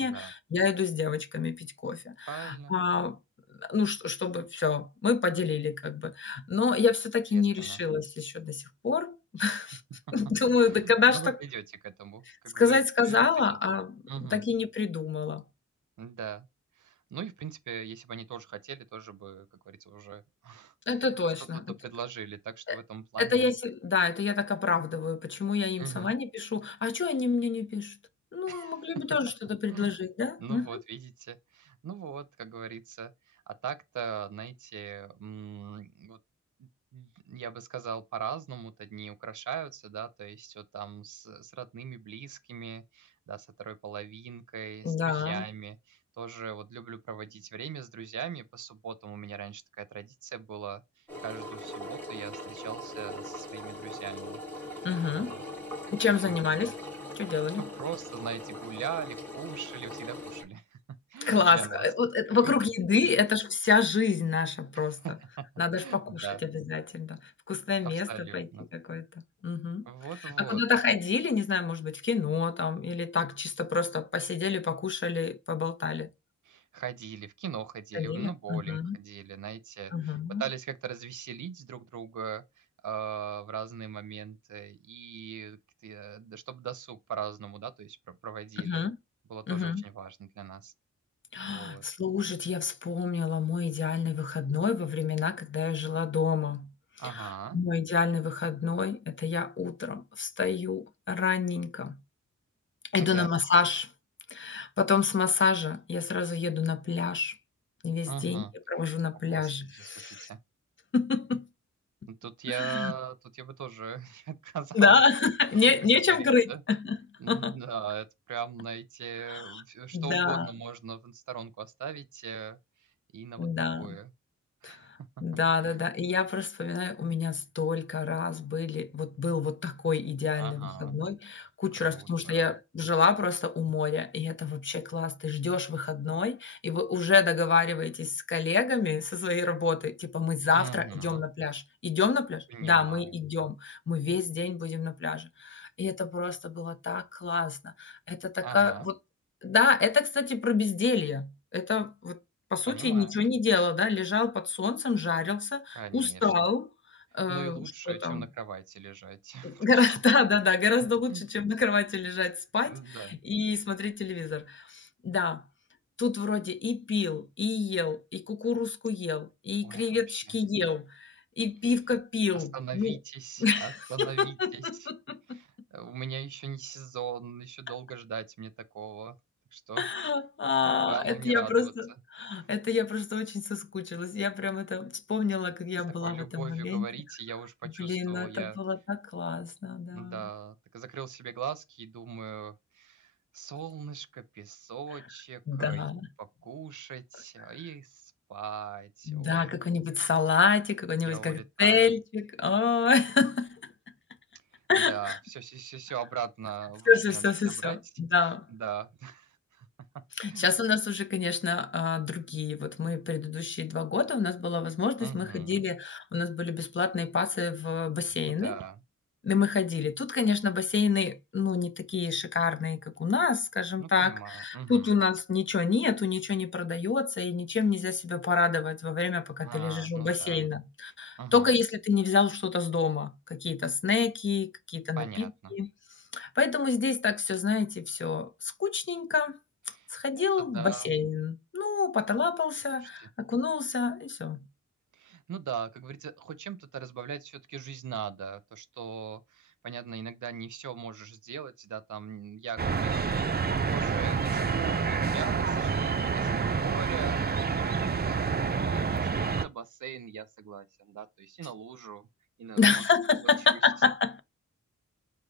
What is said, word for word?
Да. я иду с девочками пить кофе. Правильно. А, ну, ш чтобы всё, мы поделили как бы. Но я всё-таки не Естественно. решилась еще до сих пор. Думаю, да когда ж Но вы так придете к этому, как сказать говорится, сказала, придете. а так Мгм. и не придумала. М-да. Ну и в принципе, если бы они тоже хотели, тоже бы, как говорится, уже Это точно. что-то Это предложили. Так что в этом это я плане се да, это я так оправдываю, почему я им сама Мгм. не пишу. А чё они мне не пишут? Ну, могли бы тоже что-то предложить, да? Ну Мгм. вот, видите. Ну вот, как говорится. А так-то, знаете, м, вот, м, я бы сказал, по-разному-то дни украшаются, да. То есть вот там с с родными, близкими, да, со второй половинкой, с Да. друзьями. Тоже вот люблю проводить время с друзьями по субботам. У меня раньше такая традиция была. Каждую субботу я встречался со своими друзьями. Мгм. Вот. И чем занимались? Чё делали? Ну, просто, знаете, гуляли, кушали, всегда кушали. Класс! Мне Э, нравится. вот эт вокруг еды- это ж вся жизнь наша просто. Надо ж покушать Да. обязательно. Вкусное место пойти Абсолютно. какое-то. Мгм. А Вот-вот. куда-то ходили, не знаю, может быть, в кино там или так чисто просто посидели, покушали, поболтали? Ходили, в кино ходили, в на Ходили? боулинг Мгм. ходили, знаете. Мгм. Пытались как-то развеселить друг друга, а, в разные моменты. И как-то я да чтоб досуг по-разному, да, то есть пр проводили. Мгм. Было тоже Мгм. очень важно для нас. Вот. Слушайте, я вспомнила мой идеальный выходной во времена, когда я жила дома. Ага. Мой идеальный выходной- это я утром встаю ранненько, иду на Да. массаж, потом с массажа я сразу еду на пляж. И весь день Мгм. я провожу на О, пляже. господи, слушайте. Ну, тут я тут я бы тоже не отказался, Да? Не как нечем крыть? говорится. Н-да, это прям, знаете, всё что угодно Да. можно в сторонку оставить, э, и на вот Да. такое. Да-да-да. И я просто вспоминаю, у меня столько раз были вот был вот такой идеальный Ага. выходной, кучу раз, потому что Круто. я жила просто у моря, и это вообще класс. Ты ждешь выходной, и вы уже договариваетесь с коллегами со своей работы, типа: "Мы завтра идем Мгм. на пляж". "Идем на пляж?" "Да, мы Понимаю. идем. Мы весь день будем на пляже". И это просто было так классно. Это такая Ага. вот да, это, кстати, про безделье. Это вот, по сути, Понимаю. ничего не делал, да, лежал под солнцем, жарился, Конечно. устал, Ну и э, что лучше, чем на там кровати лежать Гора просто. да-да-да, гораздо лучше, чем на кровати лежать, спать М-да. и смотреть телевизор. Да, тут вроде и пил, и ел, и кукурузку ел, и Ой, креветочки вообще. ел, и пивко пил. Ну Остановитесь, остановитесь. Э, у меня еще не сезон, еще долго ждать мне такого. Так что А, рано это мне я просто радоваться. это я просто очень соскучилась. Я прям это вспомнила, как я С такой была в этом любовью моменте. говорите, я уж Блин, ну почувствовал. это Я было так классно, да. да, так и закрыл себе глазки и думаю: солнышко, песочек, Да. и покушать, и спать. Да, Ой. какой-нибудь салатик, какой-нибудь Я улетаю. коктейльчик. Ой. Да, всё всё всё всё обратно в Всё руки всё надо всё всё всё. собрать. Да. Да. Щас у нас уже, конечно, а, другие. Вот мы предыдущие два года, у нас была возможность, мы Мгм. ходили, у нас были бесплатные пассы в бассейны, Да. и мы ходили. Тут, конечно, бассейны, ну, не такие шикарные, как у нас, скажем Ну, так. понимаю. Тут у Мгм. нас ничего нету, ничего не продается, и ничем нельзя себя порадовать во время, пока ты А, лежишь у ну да. бассейна. Тока Мгм. если ты не взял что-то с дома, какие-то снеки, какие-то Понятно. напитки. Поэтому здесь так всё, знаете, всё скучненько. Ну Сходил в да. бассейн, ну, потолапался, Слушайте. окунулся и всё. Ну да, как говорится, хоть чем-то-то разбавлять всё-таки жизнь надо. То, что, понятно, иногда не всё можешь сделать, да, там. М, я, к примеру, тоже не живу у океана, к сожалению, не живу у моря, и сходить на бассейн я согласен, да, то есть и на лужу, и на романтику соглашусь.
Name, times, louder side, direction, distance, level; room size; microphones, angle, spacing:
voice 1, 0.0-3.2 3.6-9.8 10.1-11.4 12.5-14.0 14.3-15.4 20.9-21.8 22.7-22.8 23.2-28.0 28.3-30.8 44.8-45.4 54.8-55.4 55.9-56.7 57.2-57.6 61.2-65.0 65.6-68.5 68.7-69.1 69.4-69.9 70.2-76.1 77.9-79.0 79.9-80.4 88.6-89.0 89.5-89.8 91.3-96.7 97.0-102.0 102.9-103.9 104.3-107.4 107.8-110.3 110.9-111.5 112.5-112.9 114.7-117.0 117.3-117.6 119.3-119.6 119.9-120.5 123.4-124.0 124.6-124.8 125.2-148.9 149.4-152.2 152.5-156.7 157.1-158.3 159.4-165.4 166.0-173.0 173.4-175.4 179.8-181.9 182.1-186.9 187.8-190.2 195.5-196.1 199.1-203.7 204.7-205.2 206.9-208.4 210.2-218.6 219.2-235.7 236.1-239.4 239.9-244.5 262.6-264.2, left 5 dB, 40° left, 0.5 m, -28 dB
voice 2, 2.2-2.8 7.3-7.8 10.7-13.6 14.1-14.4 16.0-16.5 16.8-21.1 21.5-23.5 25.8-26.1 28.5-28.9 29.7-29.9 30.4-36.2 36.9-50.8 51.2-54.4 55.0-55.4 56.0-56.7 57.6-60.6 61.1-61.8 62.3-62.5 63.0-63.2 65.0-65.1 65.8-66.4 67.8-68.7 69.9-70.6 76.5-88.8 89.3-90.7 91.5-91.8 97.0-97.6 103.0-103.3 108.0-108.5 109.3-110.4 112.1-114.9 115.5-116.6 117.2-122.6 123.1-123.5 123.8-124.1 124.6-124.9 125.6-125.8 130.4-131.0 131.7-132.5 140.5-141.2 142.5-143.1 148.4-148.9 152.7-153.2 155.7-156.3 157.3-159.8 161.1-161.3 162.7-163.1 169.6-170.2 172.3-174.9 175.3-179.1 179.5-179.8 180.6-181.7 182.3-182.5 186.0-188.6 189.9-195.9 196.2-199.5 201.0-201.9 204.8-207.8 208.5-209.7 210.2-210.5 215.0-215.7 218.2-218.8 223.8-224.9 229.4-230.5 231.2-231.5 235.0-235.5 239.7-239.9 240.1-240.9 242.8-243.1 244.9-253.2 253.7-257.2 257.6-262.1 262.4-262.8 263.2-263.6, right 8 dB, 90° right, 0.5 m, -40 dB
Engine, 51.1-60.4, left 1 dB, 5° left, 1.2 m, -41 dB
sound 1, 252.6-259.4, right 5 dB, 35° right, 0.4 m, -28 dB
4.9 x 2.1 x 3.9 m
wide cardioid pair, 70°, 29 cm